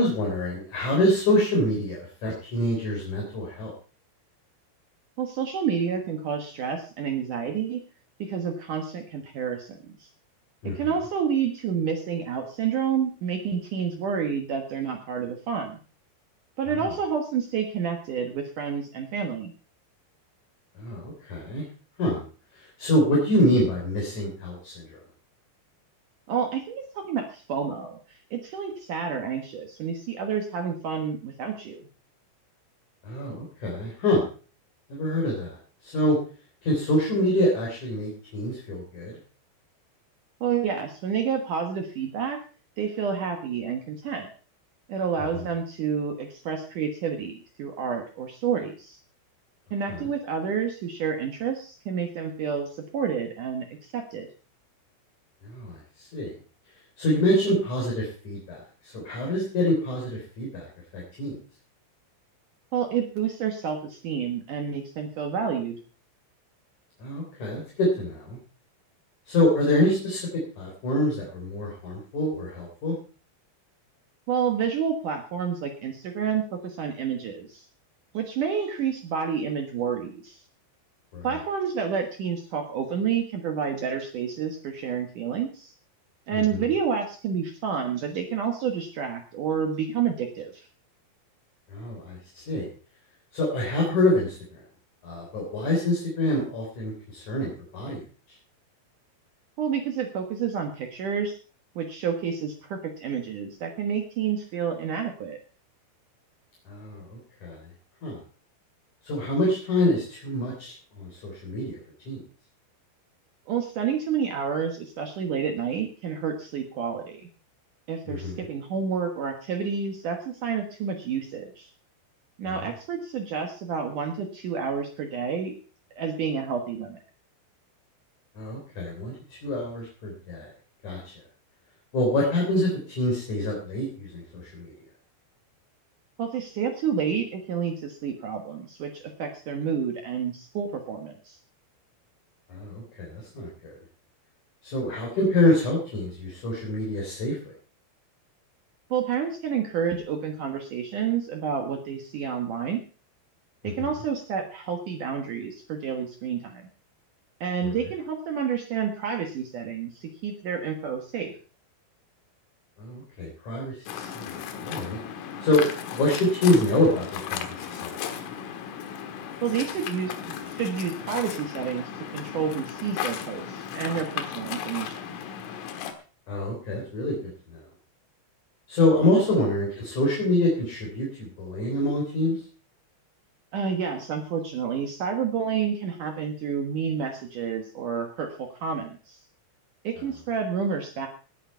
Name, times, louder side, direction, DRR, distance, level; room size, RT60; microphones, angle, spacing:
voice 1, 0.0-3.7 10.6-10.7 16.8-16.9 20.8-21.6 22.0-22.2 22.8-24.8 33.0-34.2 34.9-35.5 35.8-36.2 36.6-39.2 55.4-55.8 56.1-56.3 57.0-58.6 58.8-60.7 60.9-61.3 67.0-68.4 69.3-70.2 70.6-73.0 81.1-81.3 86.3-86.4 91.7-92.7 93.3-94.4 95.0-98.0 106.7-107.6 108.0-108.2 109.0-111.8 112.1-112.2 118.1-118.4 122.5-122.6 128.4-129.1 129.4-130.5 130.8-131.1 131.9-134.7 142.5-143.8 144.6-147.4 157.6-157.7 162.8-164.2 164.6-165.0 165.4-165.6 165.9-167.0 167.3-167.4 167.7-167.9 176.3-177.1 177.5-177.6 178.7-182.4, left 1 dB, 40° left, -1 dB, 4.4 m, -25 dB
voice 2, 5.2-7.8 8.2-10.1 10.6-15.8 16.6-19.5 26.3-31.8 40.4-42.4 42.8-44.3 44.9-49.0 49.7-54.3 62.7-65.8 74.3-77.6 78.1-80.4 81.2-85.7 86.3-90.7 99.6-101.4 101.8-105.4 113.5-117.2 117.9-121.7 122.4-125.6 125.9-127.0 136.2-141.4 148.9-152.8 153.6-156.7 157.4-161.3 169.4-175.0 179.0-179.2 183.5-189.2 189.8-191.1, right 7 dB, 75° right, 4 dB, 1.9 m, -29 dB
Waves surf, 163.9-175.9, left 9 dB, 80° left, 3.9 m, -35 dB
19.5 x 8.8 x 4.5 m, 0.38 s
omnidirectional pair, 5.8 m